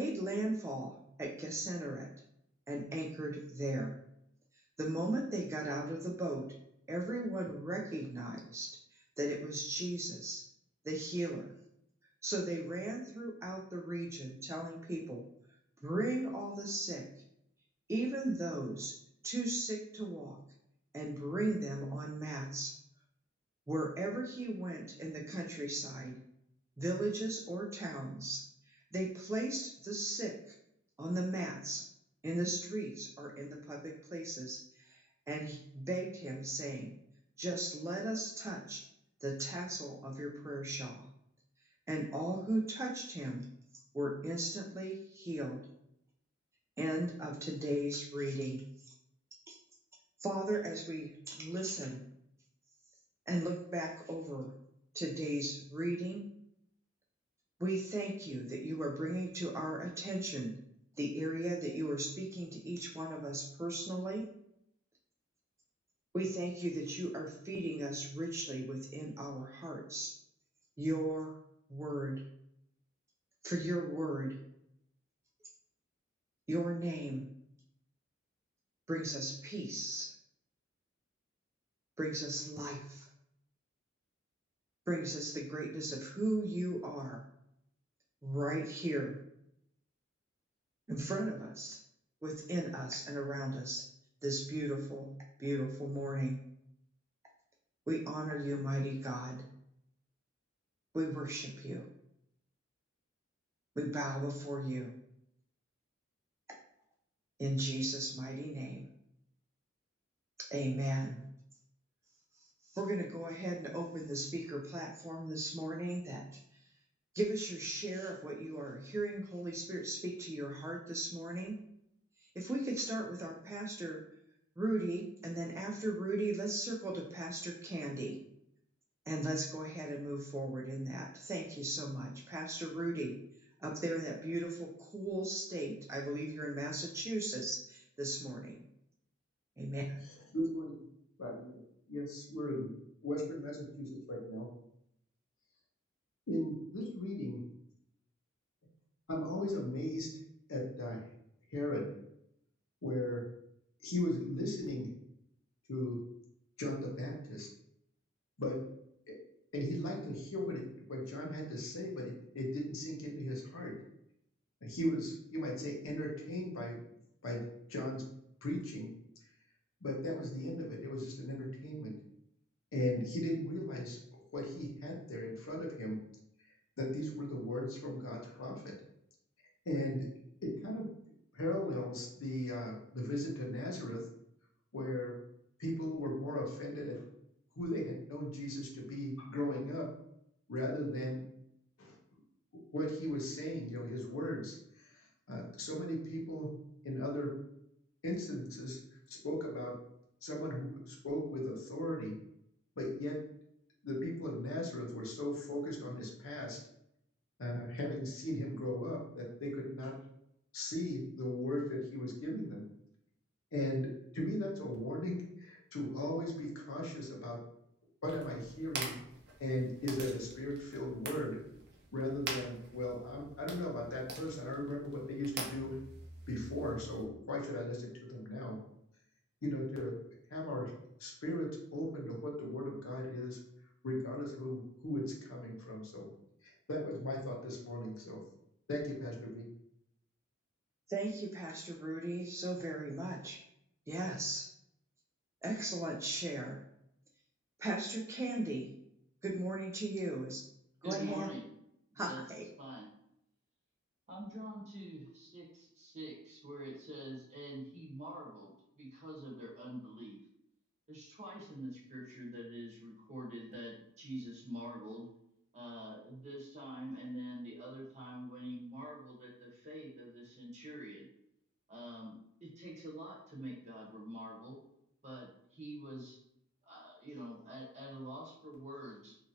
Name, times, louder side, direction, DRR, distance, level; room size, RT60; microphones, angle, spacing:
voice 1, 0.0-2.1 2.7-4.0 4.8-6.5 6.9-10.4 10.8-11.5 12.2-15.3 15.8-17.1 17.9-18.9 19.2-20.4 20.9-22.7 23.7-26.2 26.8-30.5 31.0-31.8 32.2-36.9 37.4-38.8 39.2-41.1 41.9-43.4 43.9-45.7 46.8-48.6 49.5-49.6 50.2-52.0 53.3-54.5 54.9-56.3 57.6-60.6 61.0-64.3 66.1-70.1 70.8-71.4 71.7-72.2 73.4-74.4 76.5-77.2 78.9-80.1 82.0-83.1 84.9-87.2 88.2-89.2 90.9-91.8 92.2-93.8 94.2-95.1 95.4-96.4 97.9-99.5 100.9-101.9 103.8-104.9 107.4-108.9 110.5-111.2 112.4-116.4 117.1-121.6 122.4-124.0 124.6-128.2 129.1-133.1 133.6-138.6 139.6-140.1 240.9-243.4 243.9-244.5 245.4-246.6 247.6-248.7 249.2-250.4 250.8-251.3 252.0-252.5, right 1 dB, 15° right, 0 dB, 0.3 m, -37 dB
voice 2, 140.0-140.7 141.2-141.6 141.9-142.7 143.0-144.5 146.3-147.4 149.1-150.1 150.5-151.0 151.5-151.9 152.8-153.2 153.8-154.9 155.7-156.0 156.6-157.5 158.4-158.6 159.1-159.2 159.5-160.6 160.9-163.7 164.6-166.8 167.2-167.4 167.7-168.0 168.4-168.9 169.8-171.9 172.7-174.0 174.3-176.0 176.8-178.7 179.7-180.1 180.4-180.9 181.3-184.0 184.7-185.2 185.6-187.0 187.6-189.9 190.5-191.2 191.8-192.0 192.7-194.6 194.9-196.5 196.8-197.3 198.0-198.8 199.1-199.7 200.2-202.1 202.8-203.2 203.8-206.6 207.4-209.9 210.5-212.6 213.5-213.9 214.1-217.4 218.0-218.9 219.4-221.4 221.9-225.8 226.3-228.6 229.4-229.9 230.3-230.7 231.0-233.4 233.8-236.1 236.7-238.2 238.7-239.4, left 1 dB, 85° left, -1 dB, 0.8 m, -38 dB
sound 1, 218.0-227.0, right 3 dB, 55° right, 0.6 m, -46 dB
voice 3, 250.8-251.4 251.9-252.2 252.6-252.9 254.1-260.2 260.9-265.1 265.5-271.1 271.7-274.6 275.0-276.2 276.7-279.2, right 1 dB, 35° right, -3 dB, 0.9 m, -46 dB
2.9 x 2.6 x 2.7 m, 0.75 s
head